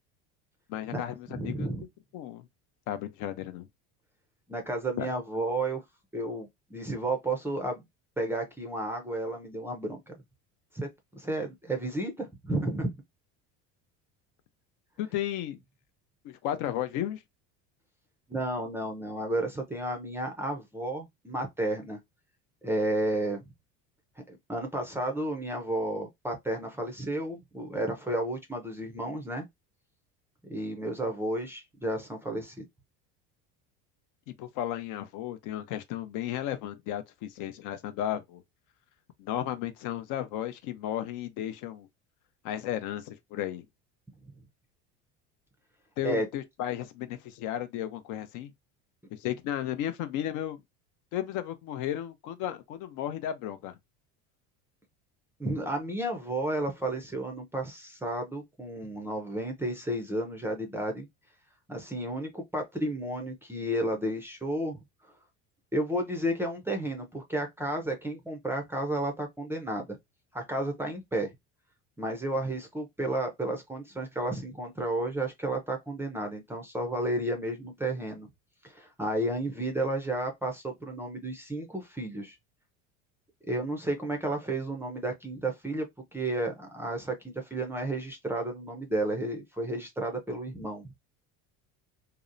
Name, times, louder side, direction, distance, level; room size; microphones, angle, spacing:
voice 1, 0.7-1.7 2.1-2.4 2.9-3.7 5.0-5.1 15.0-15.6 16.2-17.2 34.4-38.4 39.2-41.9 42.4-43.6 46.0-48.5 49.1-50.6 51.1-53.8, left 11 dB, 60° left, 0.5 m, -34 dB
voice 2, 1.3-1.8 4.5-5.8 6.1-7.8 8.2-10.1 10.7-12.9 18.3-22.0 22.6-23.4 24.3-29.5 30.4-32.6 46.0-46.3 55.4-61.1 61.7-64.8 65.7-70.0 70.3-71.3 72.0-78.3 78.6-82.4 83.5-85.9 86.1-90.9, right 1 dB, 5° right, 0.4 m, -32 dB
2.7 x 2.0 x 2.4 m
cardioid pair, 125°, 34 cm